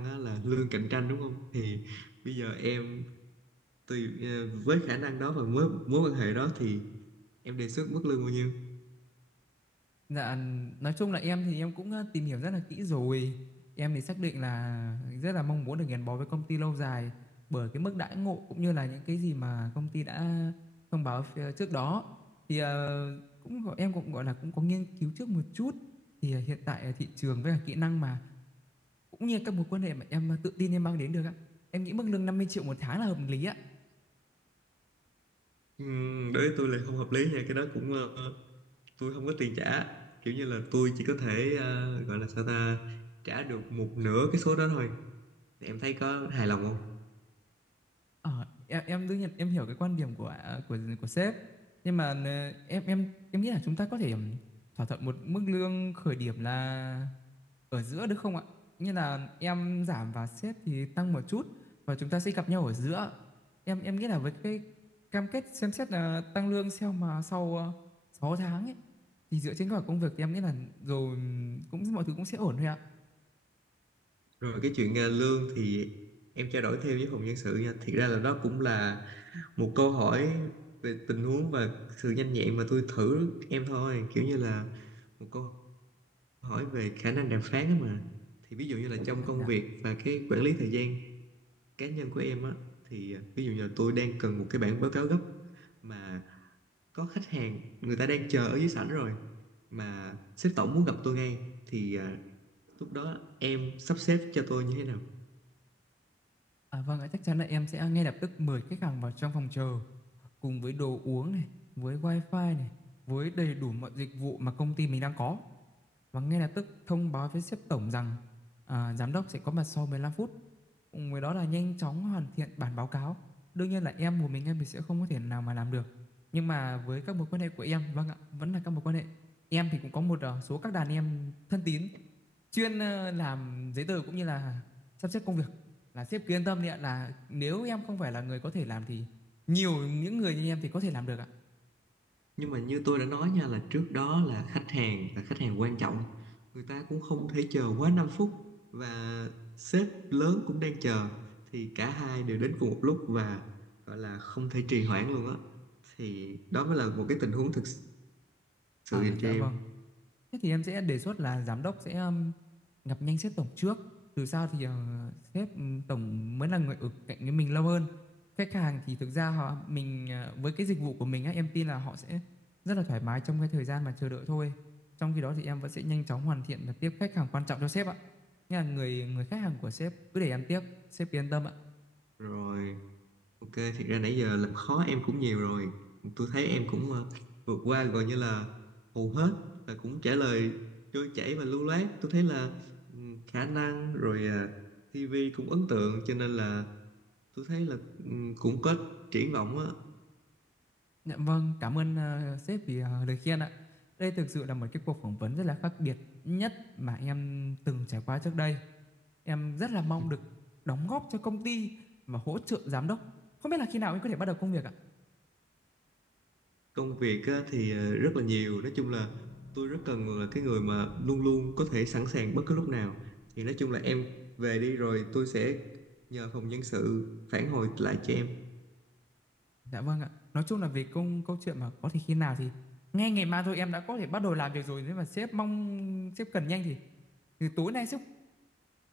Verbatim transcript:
Á là lương cạnh tranh, đúng hông? Thì bây giờ em tùy ờ, với khả năng đó và mối mối quan hệ đó thì em đề xuất mức lương bao nhiêu? Dạ, nói chung là em thì em cũng ờ, tìm hiểu rất là kỹ rồi. Em thì xác định là rất là mong muốn được gắn bó với công ty lâu dài bởi cái mức đãi ngộ cũng như là những cái gì mà công ty đã thông báo phía trước đó. Thì ờ, cũng gọi- em cũng gọi là cũng có nghiên cứu trước một chút. Thì ờ, hiện tại ờ, thị trường với cả kỹ năng mà cũng như các mối quan hệ mà em ờ, tự tin em mang đến được á. Em nghĩ mức lương năm mươi triệu một tháng là hợp lý ạ. Ừm, đối với tui là không hợp lý nha, cái đó cũng, ơ, tui hông có tiền trả. Kiểu như là, tôi chỉ có thể, ơ, gọi là, sao ta, trả được một nửa cái số đó thôi. Thì em thấy có hài lòng hông? Ờ, em em đương nhiên em hiểu cái quan điểm của à, của của sếp, nhưng mà ờ, em em em nghĩ là chúng ta có thể ừm, thỏa thuận một mức lương khởi điểm là ở giữa được không ạ? Như là em giảm và sếp thì tăng một chút và chúng ta sẽ gặp nhau ở giữa. Em em nghĩ là với cái cam kết xem xét là tăng lương sau mà sau ờ, sáu tháng ấy thì dựa trên kết quả công việc thì em nghĩ là rồi ừm, cũng mọi thứ cũng sẽ ổn thôi ạ. Rồi cái chuyện, à, lương thì em trao đổi thêm với phòng nhân sự nha. Thiệt ra là đó cũng là một câu hỏi về tình huống và sự nhanh nhẹn mà tôi thử em thôi. Kiểu như là một câu hỏi về khả năng đàm phán á mà. Thì ví dụ như là trong công Dạ. việc và cái quản lý thời gian cá nhân của em á, thì à, ví dụ như là tôi đang cần một cái bản báo cáo gấp mà có khách hàng người ta đang chờ ở dưới sảnh rồi, mà sếp tổng muốn gặp tôi ngay, thì à, lúc đó em sắp xếp cho tôi như thế nào? À, vâng ạ, chắc chắn là em sẽ ngay lập tức mời khách hàng vào trong phòng chờ cùng với đồ uống này, với wifi này, với đầy đủ mọi dịch vụ mà công ty mình đang có. Và ngay lập tức thông báo với sếp tổng rằng à, giám đốc sẽ có mặt sau mười lăm phút. Cùng với đó là nhanh chóng hoàn thiện bản báo cáo. Đương nhiên là em một mình em thì sẽ không có thể nào mà làm được. Nhưng mà với các mối quan hệ của em, vâng ạ, vẫn là các mối quan hệ. Em thì cũng có một ờ, số các đàn em thân tín chuyên ờ, làm giấy tờ cũng như là sắp xếp công việc, là sếp cứ yên tâm đi ạ, là nếu em không phải là người có thể làm thì nhiều những người như em thì có thể làm được ạ. Nhưng mà như tôi đã nói nha, là trước đó là khách hàng là khách hàng quan trọng, người ta cũng không thể chờ quá năm phút, và sếp lớn cũng đang chờ, thì cả hai đều đến cùng một lúc và gọi là không thể trì hoãn luôn á, thì đó mới là một cái tình huống thực sự À, dành cho dạ em. vâng. Thế thì em sẽ đề xuất là giám đốc sẽ um, gặp nhanh sếp tổng trước. Từ sau thì ờ, sếp um, tổng mới là người ở cạnh với mình lâu hơn. Khách hàng thì thực ra họ mình ờ, với cái dịch vụ của mình á, em tin là họ sẽ rất là thoải mái trong cái thời gian mà chờ đợi thôi. Trong khi đó thì em vẫn sẽ nhanh chóng hoàn thiện và tiếp khách hàng quan trọng cho sếp ạ. Nghĩa là người người khách hàng của sếp cứ để em tiếp, sếp yên tâm ạ. Rồi, ok, thiệt ra nãy giờ làm khó em cũng nhiều rồi, tôi thấy em cũng ờ, vượt qua gọi như là hầu hết, và cũng trả lời trôi chảy và lưu loát. Tôi thấy là ừm, khả năng rồi à, ti vi cũng ấn tượng, cho nên là tôi thấy là ừm, cũng có triển vọng á. Dạ vâng, cảm ơn ờ, sếp vì ờ, lời khen ạ. Đây thực sự là một cái cuộc phỏng vấn rất là khác biệt nhất mà em từng trải qua trước đây. Em rất là mong được đóng góp cho công ty và hỗ trợ giám đốc. Không biết là khi nào em có thể bắt đầu công việc ạ? Công việc á, thì ờ, rất là nhiều, nói chung là tôi rất cần là cái người mà luôn luôn có thể sẵn sàng bất cứ lúc nào. Thì nói chung là em về đi rồi tôi sẽ nhờ phòng nhân sự phản hồi lại cho em. Dạ vâng ạ. Nói chung là về công câu chuyện mà có thể khi nào thì ngay ngày mai thôi em đã có thể bắt đầu làm việc rồi. Nếu mà sếp mong sếp cần nhanh thì, thì tối nay sếp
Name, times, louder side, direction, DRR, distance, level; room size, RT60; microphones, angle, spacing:
voice 1, 0.0-3.0 3.9-6.8 7.4-8.5 35.8-38.3 39.0-39.9 40.2-42.8 43.2-45.0 45.6-46.8 74.4-75.9 76.4-80.5 80.8-84.8 85.2-85.5 86.4-88.0 88.5-91.1 91.8-92.6 92.9-95.3 95.8-96.2 96.9-99.2 99.7-101.4 101.7-102.2 102.8-105.0 142.4-146.1 146.5-148.3 148.7-151.1 151.5-153.4 153.9-155.4 156.0-157.8 158.9-159.5 182.2-182.8 183.5-185.7 186.0-187.1 187.5-188.5 188.9-189.4 189.7-190.6 190.9-192.5 192.9-194.5 194.9-196.7 197.4-198.8 199.1-199.7 210.0-210.1 216.8-219.1 219.5-222.9 223.4-224.1 224.4-225.6 226.1-227.0 227.3-228.4, right 3 dB, 70° right, 10 dB, 0.8 m, -31 dB
voice 2, 10.1-13.4 13.8-17.1 17.5-20.5 20.9-22.0 22.5-25.7 26.2-28.2 29.2-31.3 31.7-33.5 48.2-51.3 51.8-54.4 54.8-57.1 57.7-58.4 58.8-61.4 61.9-63.1 63.7-64.6 65.1-67.7 68.2-68.7 69.3-72.8 89.3-89.5 106.7-109.8 110.4-111.5 111.8-112.7 113.1-115.4 116.1-118.2 118.7-120.3 120.9-123.2 123.5-125.8 126.3-129.1 129.5-131.9 132.5-134.6 135.0-135.5 135.9-139.1 139.5-141.3 158.9-159.6 160.3-162.3 162.9-163.8 164.2-166.9 167.2-167.9 168.4-172.2 172.7-174.5 175.0-177.9 178.5-180.6 180.9-181.5 201.1-203.5 204.0-206.0 206.2-208.6 209.3-210.2 210.7-211.7 212.1-213.0 213.4-214.7 229.7-230.1 230.3-232.5 232.9-236.8 237.4-238.0, left 1 dB, 15° left, 12 dB, 0.5 m, -33 dB
sound 1, 218.4-223.9 224.2-224.3 224.4-224.5 224.8-224.9, left 1 dB, 80° left, 5.9 m, -51 dB
19.5 x 17.5 x 3.4 m, 1.2 s
head